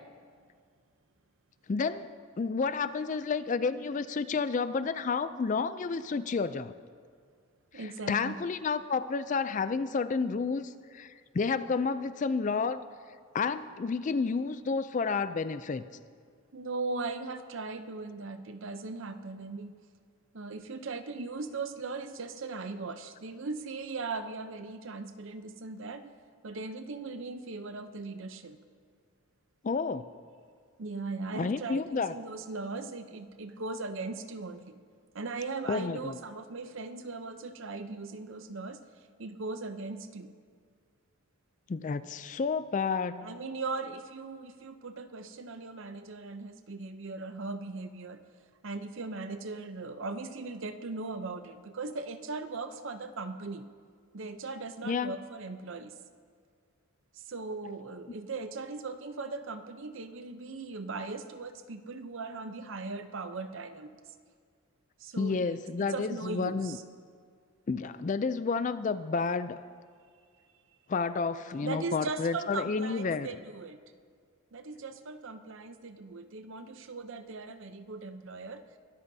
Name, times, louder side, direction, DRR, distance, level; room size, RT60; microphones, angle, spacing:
voice 1, 1.7-2.1 2.4-6.7 7.7-12.8 13.3-15.9 29.6-30.1 31.3-32.1 35.7-36.2 41.7-43.4 54.8-55.2 65.2-66.8 67.7-69.6 70.9-73.3, left 4 dB, 35° left, 13 dB, 0.3 m, -30 dB
voice 2, 7.7-8.5 16.5-19.7 20.3-26.1 26.4-28.6 30.8-34.8 35.1-38.9 39.2-40.3 43.2-48.2 48.6-53.7 54.1-56.0 57.1-63.9 65.0-66.8 71.6-73.8 74.5-78.6, right 3 dB, 55° right, 9 dB, 0.7 m, -39 dB
23.0 x 13.0 x 2.7 m, 2.1 s
head